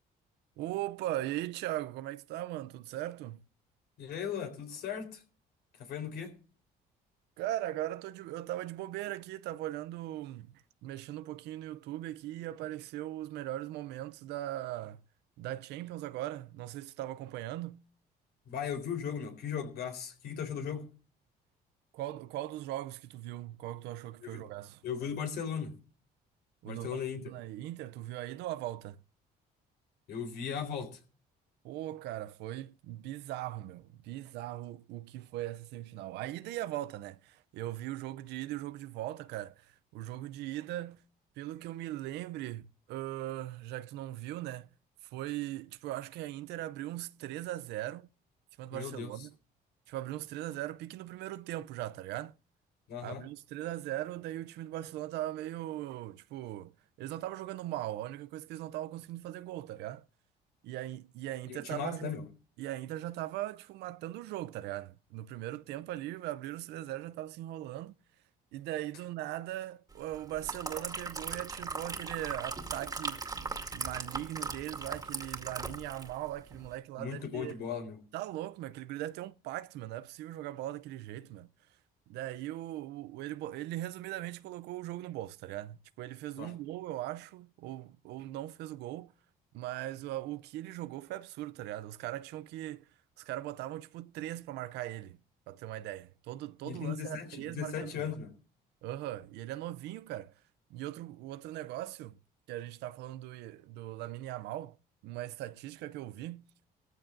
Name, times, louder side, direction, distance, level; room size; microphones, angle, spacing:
voice 1, 0.6-3.4 7.4-10.5 10.8-15.0 15.4-17.8 21.9-24.8 26.6-29.0 31.6-41.0 41.4-44.7 45.0-48.1 48.6-49.3 49.9-52.4 53.0-60.1 60.6-62.1 62.6-68.0 68.5-77.5 78.1-81.5 82.1-89.1 89.5-92.9 93.2-95.2 95.5-98.1 98.8-100.3 100.7-102.2 102.5-104.7 105.0-106.5, right 14 dB, 85° right, 0.5 m, -39 dB
voice 2, 4.0-5.2 5.8-6.4 18.5-20.9 24.2-24.5 24.8-25.7 26.7-27.2 30.1-31.0 48.7-49.1 52.9-53.2 61.4-62.2 77.0-78.0 86.3-86.5 96.6-98.3, left 7 dB, 75° left, 4.0 m, -37 dB
sound 1, 70.1-76.2 76.5-76.7, right 4 dB, 20° right, 2.3 m, -39 dB
18.5 x 14.0 x 2.6 m
cardioid pair, 110°, 17 cm